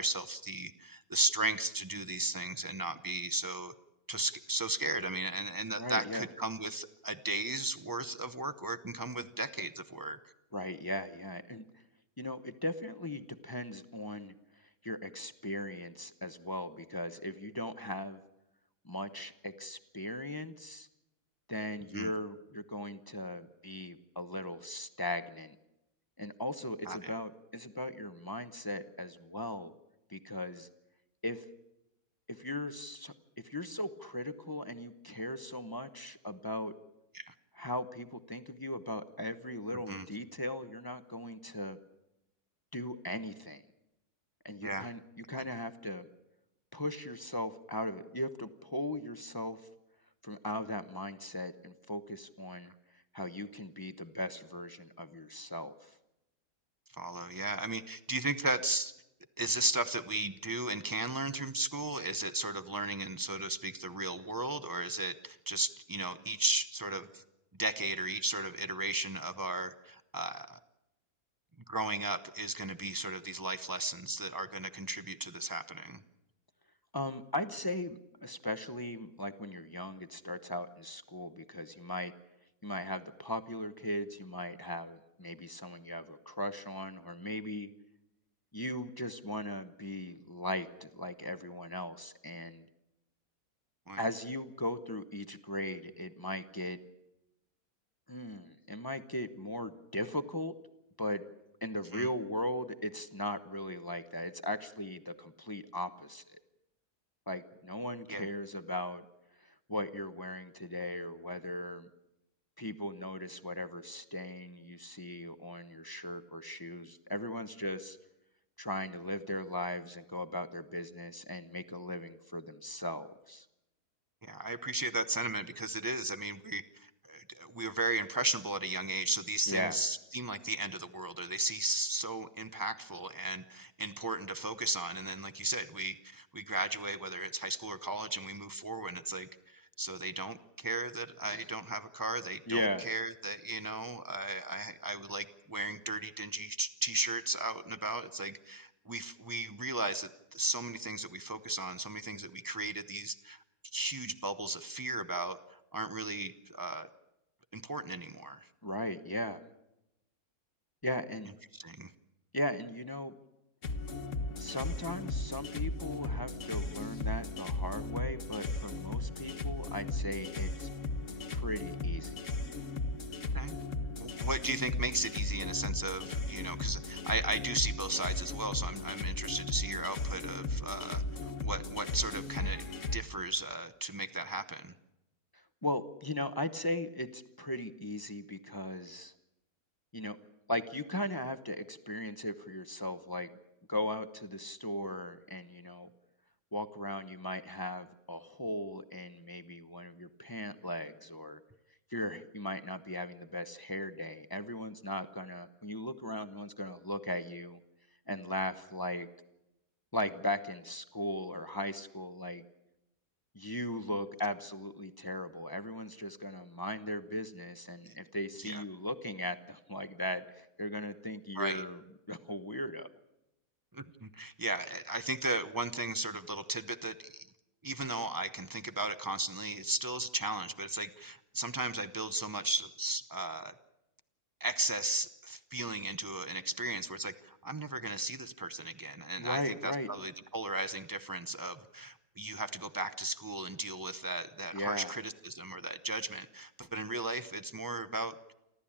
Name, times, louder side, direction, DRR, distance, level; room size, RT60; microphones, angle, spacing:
voice 1, 0.0-3.7 4.1-10.2 21.9-22.1 26.9-27.1 37.1-37.3 39.9-40.1 44.6-44.9 45.3-45.4 57.0-58.9 59.4-67.2 67.6-70.6 71.7-76.0 93.9-94.0 101.9-102.1 108.1-108.3 124.2-153.4 153.7-156.9 157.5-158.5 161.5-161.9 173.3-173.6 174.0-182.6 182.9-184.8 217.8-217.9 218.4-218.6 221.4-221.6 223.7-227.3 227.6-233.5 234.4-248.3, right 2 dB, 25° right, 13 dB, 0.4 m, -35 dB
voice 2, 5.8-6.3 10.5-11.6 12.2-14.3 14.8-18.2 18.8-20.9 21.5-25.5 26.2-29.7 30.1-30.7 31.2-31.4 32.3-33.1 33.4-36.7 37.6-41.8 42.7-43.6 44.4-45.0 45.3-46.1 46.7-49.6 50.2-52.7 53.1-55.9 76.9-82.1 82.6-87.7 88.5-92.7 94.0-96.8 98.1-100.5 101.0-101.2 101.6-106.4 107.3-109.0 109.4-111.9 112.6-118.0 118.6-123.4 129.5-129.8 141.3-141.5 142.5-142.9 158.6-159.4 160.8-161.3 162.3-163.2 164.4-170.7 171.3-172.3 185.3-189.1 189.9-190.2 190.5-193.3 193.7-195.9 196.5-201.4 201.9-207.6 208.1-209.1 209.9-212.4 213.3-221.8 222.1-222.9 239.2-239.9 244.5-244.9, left 1 dB, 20° left, 11 dB, 0.7 m, -38 dB
sound 1, 163.6-183.0, left 2 dB, 55° left, 1.7 m, -36 dB
29.0 x 13.0 x 8.7 m, 0.88 s
omnidirectional pair, 1.7 m